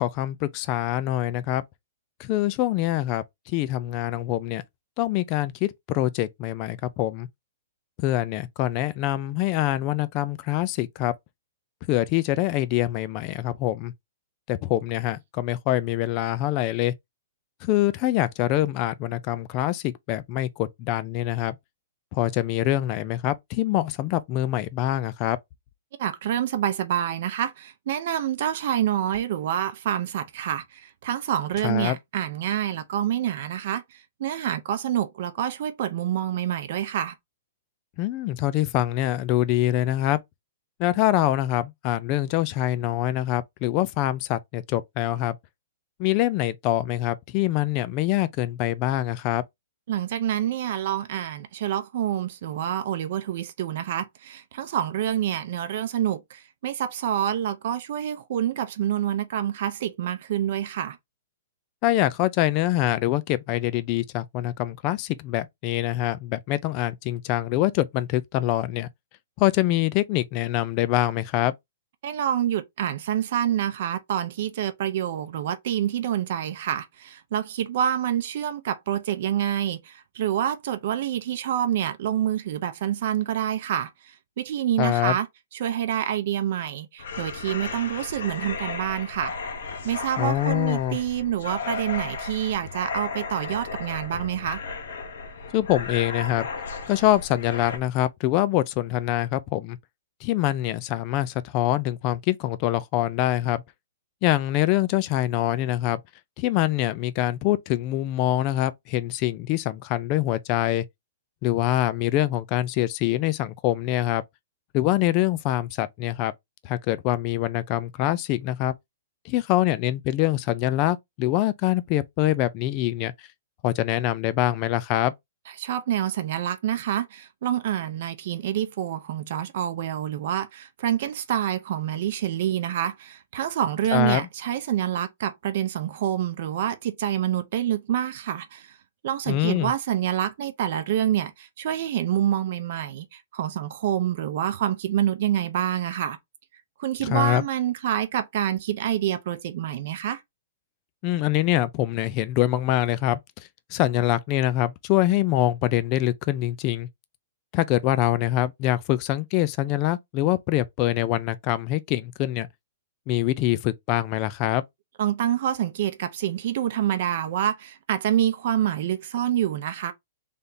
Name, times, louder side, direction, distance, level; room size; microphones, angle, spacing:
voice 1, 0.0-1.6 2.2-4.6 5.0-7.3 8.0-11.1 11.9-13.9 14.5-16.9 17.6-21.6 22.1-25.4 31.6-32.0 38.0-40.2 40.8-45.4 46.0-49.4 61.8-68.9 69.4-71.5 84.8-85.2 90.2-91.0 95.5-96.5 96.9-99.8 100.2-103.6 104.2-106.0 106.4-110.8 111.4-114.2 114.7-116.3 116.6-118.7 119.3-123.1 123.6-125.1 133.9-134.3 139.3-139.7 147.0-147.4 151.0-156.9 157.5-162.5 163.1-164.6, left 14 dB, 25° left, 0.4 m, -24 dB
voice 2, 26.0-37.1 49.9-61.0 72.0-85.3 85.5-89.3 89.8-94.6 125.6-138.8 139.0-146.2 146.8-150.2 165.0-169.9, right 11 dB, 45° right, 0.6 m, -27 dB
sound 1, 87.0-97.8, left 4 dB, 65° left, 0.8 m, -35 dB
3.4 x 2.7 x 3.8 m
hypercardioid pair, 170°, 0 cm